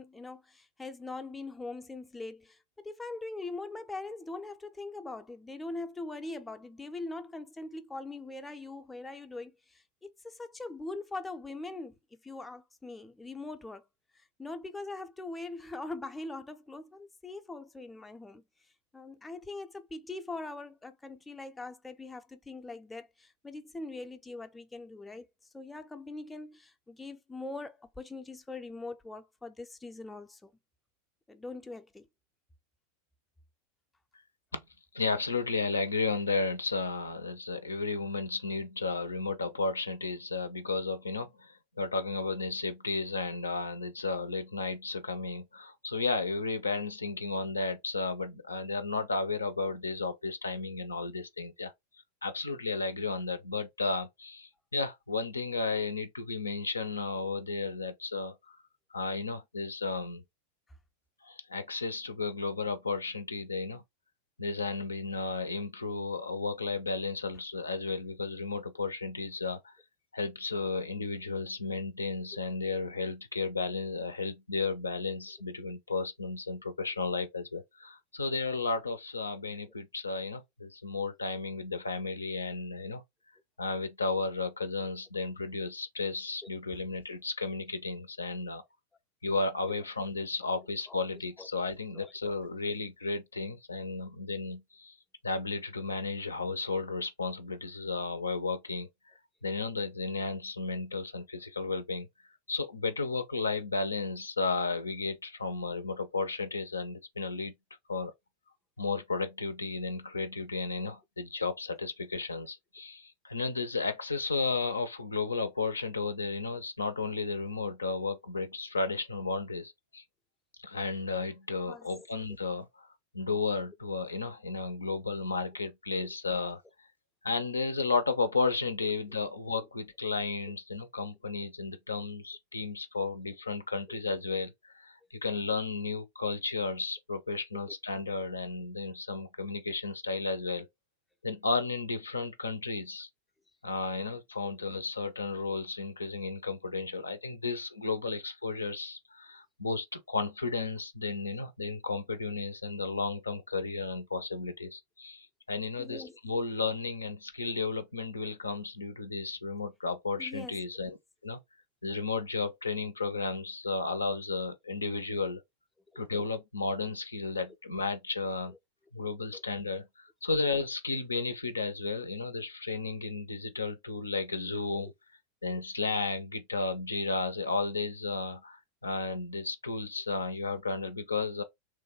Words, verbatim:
you know has not been home since late. But if I'm doing remote, my parents don't have to think about it, they don't have to worry about it, they will not constantly call me, where are you, where are you doing. It's a, such a boon for the women, if you ask me, remote work. Not because I have to wear or buy a lot of clothes, I'm safe also in my home. um, I think it's a pity for our a country like us that we have to think like that, but it's in reality what we can do, right? So yeah, company can give more opportunities for remote work for this reason also. Don't you agree? Yeah, absolutely. I'll agree on that. It's, uh, it's uh, every woman's need uh, remote opportunities uh, because of you know you're talking about the safeties and uh, it's uh, late nights are coming. So yeah, every parents thinking on that, uh, but uh, they are not aware about this office timing and all these things. Yeah, absolutely. I'll agree on that. But uh, yeah, one thing I need to be mentioned uh, over there, that's uh, uh, you know this um access to a global opportunity, they you know there's and been uh, improve work life balance also as well, because remote opportunities uh, helps uh, individuals maintains and their healthcare balance, uh, help their balance between personal and professional life as well. So there are a lot of uh, benefits, uh, you know there's more timing with the family and you know uh, with our uh, cousins, then reduce stress due to eliminated communicatings, and uh, you are away from this office politics. So I think that's a really great thing. And um, then the ability to manage household responsibilities uh, while working, then you know the enhanced mental and physical well-being. So better work-life balance uh, we get from uh, remote opportunities, and it's been a lead for more productivity than creativity and you know the job satisfactions. And then there's access uh, of global opportunity over there. You know, it's not only the remote uh, work breaks traditional boundaries, and uh, it uh, Yes. opened the door to a you know in a global marketplace. Uh, and there is a lot of opportunity with the work with clients, you know, companies and the terms teams for different countries as well. You can learn new cultures, professional standard, and then some communication style as well, then earn in different countries, uh, you know found the certain roles increasing income potential. I think this global exposures boost confidence, then you know then competitiveness and the long term career and possibilities. And you know this Yes. more learning and skill development will comes due to these remote Yes. opportunities. And Yes. you know these remote job training programs uh, allows a individual to develop modern skill that match uh, global standard. So there are skill benefit as well. You know, there's training in digital tool like Zoom, then Slack, GitHub, Jira, so all these uh, uh, these tools uh, you have to handle, because uh,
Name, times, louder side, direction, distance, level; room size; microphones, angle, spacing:
voice 1, 0.0-13.8 14.1-18.4 18.9-25.3 25.5-30.5 31.3-32.1 90.9-91.0 91.4-91.5 91.9-92.1 121.7-122.1 126.0-126.4 129.1-129.2 133.9-134.0 137.5-137.8 155.8-156.2 160.2-160.6 169.3-169.4 174.7-174.8, left 2 dB, 10° left, 0.4 m, -42 dB
voice 2, 34.9-51.7 52.2-58.6 58.9-60.2 61.2-63.8 64.4-69.7 70.1-83.0 83.6-88.6 89.2-95.0 95.2-98.9 99.4-102.1 102.5-107.5 107.9-108.1 108.8-120.0 120.6-122.9 123.1-126.6 127.2-140.7 141.2-143.1 143.6-161.0 161.2-161.4 161.8-165.4 166.0-168.5 168.9-174.9 175.4-181.4, left 3 dB, 75° left, 0.4 m, -33 dB
3.1 x 2.1 x 2.9 m
figure-of-eight pair, 90°, 0 cm